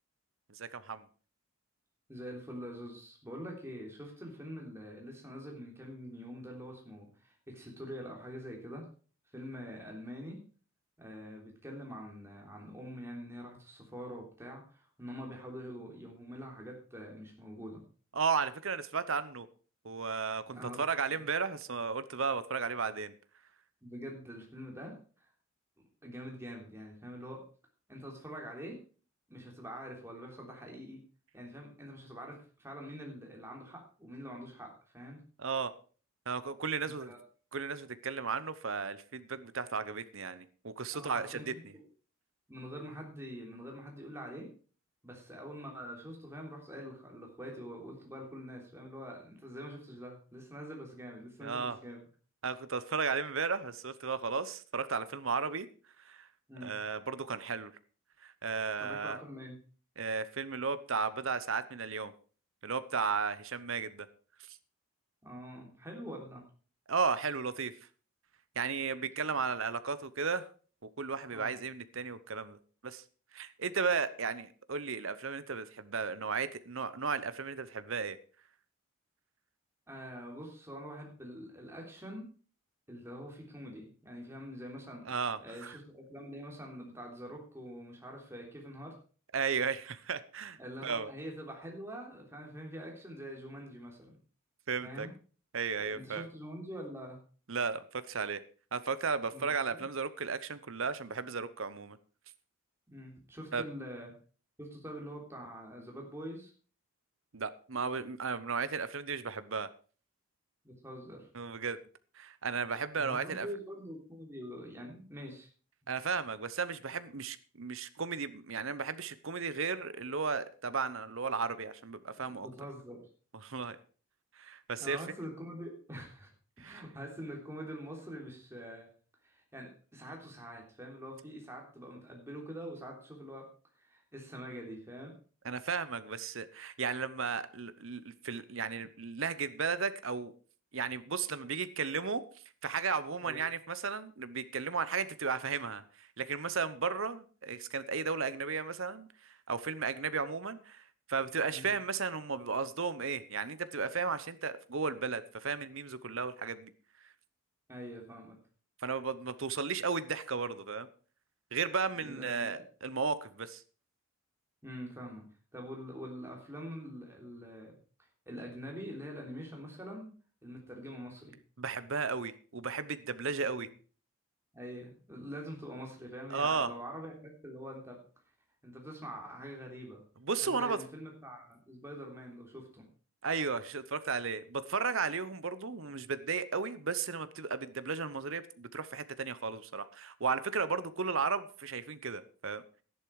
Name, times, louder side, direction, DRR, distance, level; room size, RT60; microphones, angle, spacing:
voice 1, 0.5-1.0 18.1-19.5 19.8-23.1 35.4-35.7 36.3-37.1 37.5-41.5 51.4-51.8 52.4-55.7 56.1-56.3 56.6-57.7 58.2-59.2 60.0-62.1 62.6-64.1 66.9-67.7 68.6-70.4 71.0-73.0 73.3-78.2 85.1-85.8 89.3-91.1 94.7-95.1 95.5-96.3 97.5-98.4 98.7-102.0 103.5-103.6 107.3-109.7 111.3-111.8 112.2-113.5 115.9-122.5 123.4-123.8 124.4-125.0 126.6-126.8 135.4-140.3 140.7-142.2 142.6-150.8 151.1-156.7 158.8-160.9 161.5-163.6 171.6-173.7 176.3-176.7 180.2-180.8 183.2-192.6, right 5 dB, 65° right, 14 dB, 0.9 m, -34 dB
voice 2, 2.1-8.9 9.3-10.4 11.0-17.8 20.4-20.8 21.1-21.2 23.8-25.3 26.0-27.4 27.9-28.8 29.3-31.0 31.3-35.2 36.8-37.2 40.9-41.6 42.5-44.5 45.0-52.1 56.5-56.7 58.8-59.6 65.2-66.4 71.3-71.5 79.9-82.3 82.9-85.0 85.4-88.9 90.6-94.2 94.8-95.1 95.9-97.2 99.3-99.8 102.9-104.1 104.6-106.5 110.6-111.3 113.0-115.5 122.1-123.1 124.8-126.3 126.6-128.9 129.2-133.5 133.8-135.1 143.2-143.4 151.5-151.7 157.7-158.4 161.9-162.6 164.6-165.3 165.5-167.8 168.3-170.1 170.4-171.4 173.4-173.7 174.5-178.0 178.6-180.0 180.4-182.9, equal, 10° right, 0 dB, 3.4 m, -45 dB
12.0 x 10.5 x 4.8 m, 0.39 s
head